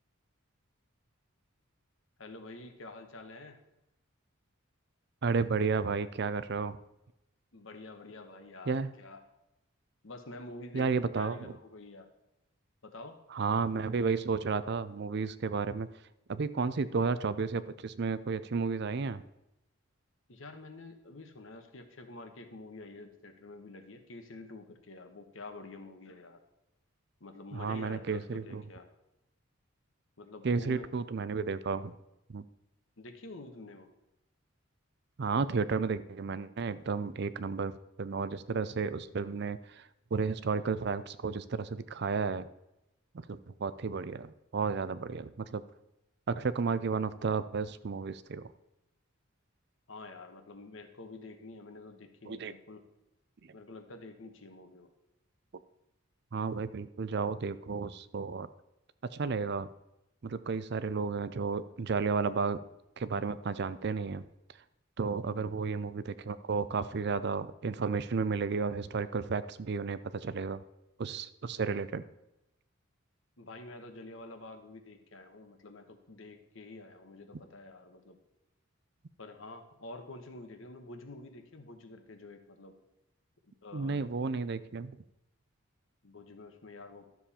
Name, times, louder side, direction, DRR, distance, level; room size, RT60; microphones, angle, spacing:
voice 1, 2.2-3.6 7.5-9.2 10.0-12.1 12.8-13.2 20.3-26.4 27.2-28.9 30.2-30.9 33.0-33.9 49.9-52.8 53.5-54.9 65.2-65.6 73.4-78.2 79.2-82.8 83.4-84.2 86.0-87.1, left 2 dB, 65° left, 6 dB, 1.3 m, -48 dB
voice 2, 5.2-6.8 8.7-8.9 10.7-11.5 13.3-15.9 16.3-19.2 27.5-28.6 30.4-31.9 32.3-32.4 35.2-42.5 43.3-45.6 46.3-48.5 52.3-52.5 56.3-58.5 59.0-59.7 60.2-62.6 63.0-64.2 65.0-70.6 71.0-72.0 83.7-85.0, right 4 dB, 55° right, 14 dB, 0.5 m, -32 dB
12.5 x 7.2 x 4.3 m, 0.90 s
head